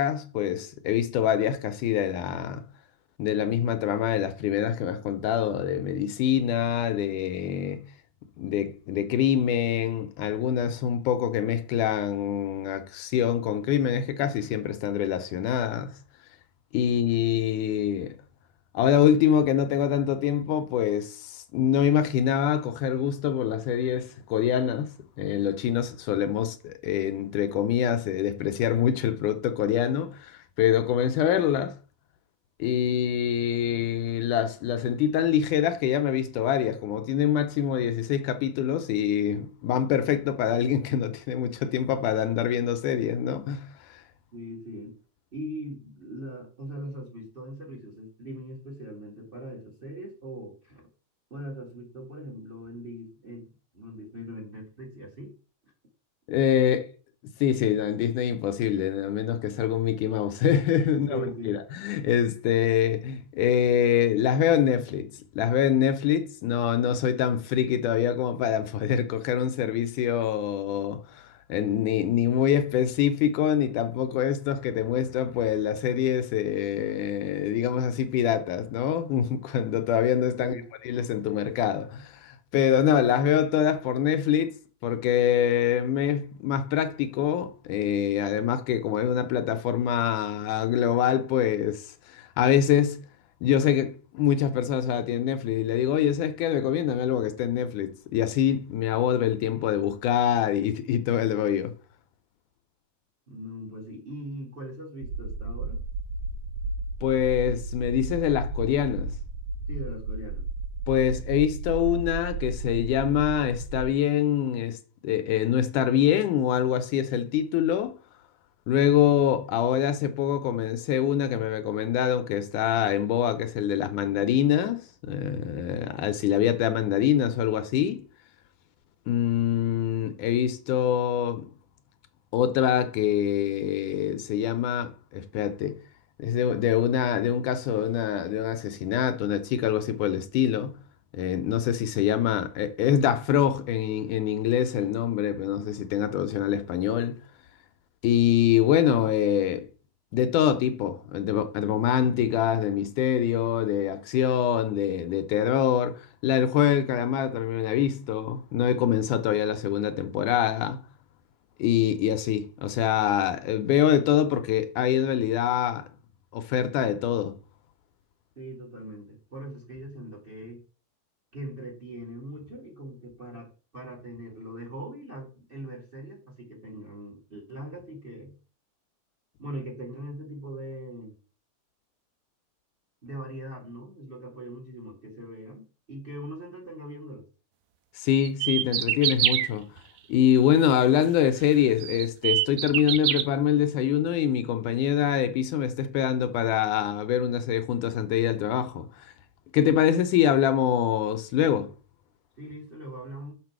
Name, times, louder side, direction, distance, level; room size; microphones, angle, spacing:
voice 1, 0.0-2.7 3.2-7.8 8.4-15.9 16.7-18.2 18.7-24.9 25.2-31.7 32.6-44.0 56.3-56.9 57.2-84.6 84.8-93.0 93.4-101.8 107.0-109.1 110.9-114.8 115.0-117.9 118.7-128.0 129.1-131.5 132.3-135.8 136.2-140.8 141.1-147.2 148.0-149.7 150.1-160.8 161.6-165.9 166.3-167.4 188.0-189.7 190.1-199.1 199.5-201.7, left 10 dB, 85° left, 2.2 m, -25 dB
voice 2, 44.3-44.9 45.3-50.9 51.3-55.3 60.9-61.6 80.4-80.7 103.3-105.8 109.7-110.5 168.4-170.6 171.3-178.3 179.4-181.2 183.0-187.2 202.4-203.3, right 1 dB, 20° right, 2.0 m, -40 dB
sound 1, 105.0-113.9, right 3 dB, 65° right, 1.9 m, -33 dB
sound 2, 188.2-189.5 191.2-191.3 191.8-193.2, right 13 dB, 85° right, 2.2 m, -24 dB
6.6 x 5.9 x 4.5 m
omnidirectional pair, 3.7 m